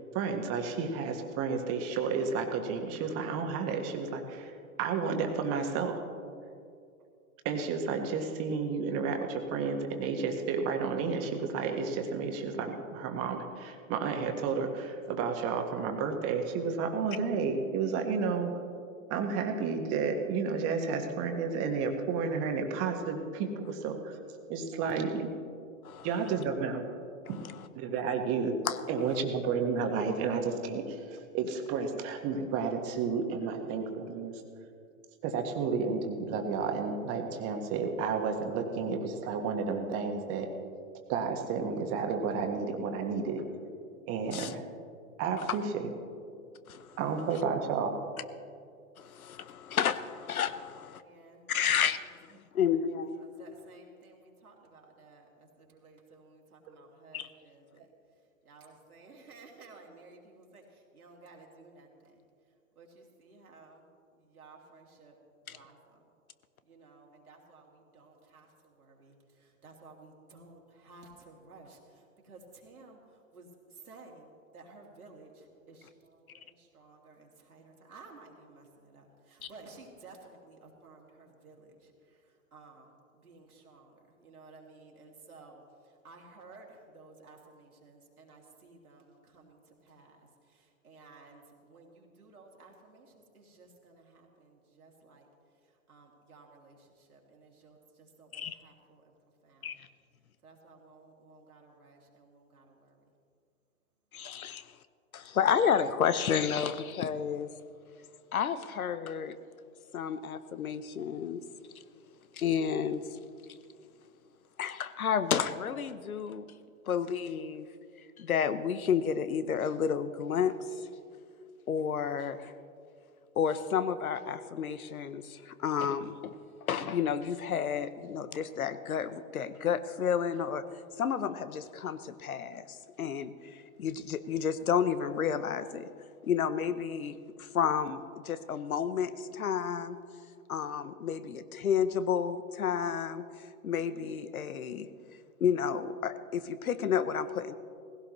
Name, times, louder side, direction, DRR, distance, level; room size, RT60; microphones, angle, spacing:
voice 1, 0.1-4.5 4.8-6.0 7.4-18.6 19.1-24.2 24.5-25.3 26.0-26.8 27.3-27.4 27.7-28.6 28.9-34.4 35.2-40.5 41.1-43.4 44.1-44.7 45.2-45.9 47.0-48.0, right 5 dB, 35° right, 4 dB, 1.6 m, -31 dB
voice 2, 27.3-27.7 28.6-28.8 44.3-44.5 46.7-47.0 49.0-51.0 51.5-52.3 52.5-53.2 57.1-57.3 65.5-65.6 98.3-98.6 99.6-99.9 104.1-104.7 105.1-107.5 108.3-109.4 109.9-111.4 112.3-113.0 114.6-116.4 116.9-117.7 118.2-120.6 121.7-122.6 123.4-126.3 126.6-130.6 131.0-135.9 136.2-140.0 140.5-143.2 143.6-144.9 145.4-147.5, left 7 dB, 75° left, 13 dB, 0.9 m, -31 dB
voice 3, 50.8-51.4 53.2-57.9 58.4-62.2 62.7-63.9 64.1-65.2 65.5-66.1 66.6-95.3 95.6-99.1 99.4-99.7 100.4-103.0, right 3 dB, 80° right, -1 dB, 2.8 m, -55 dB
18.5 x 16.5 x 3.1 m, 2.4 s
figure-of-eight pair, 105°, 43 cm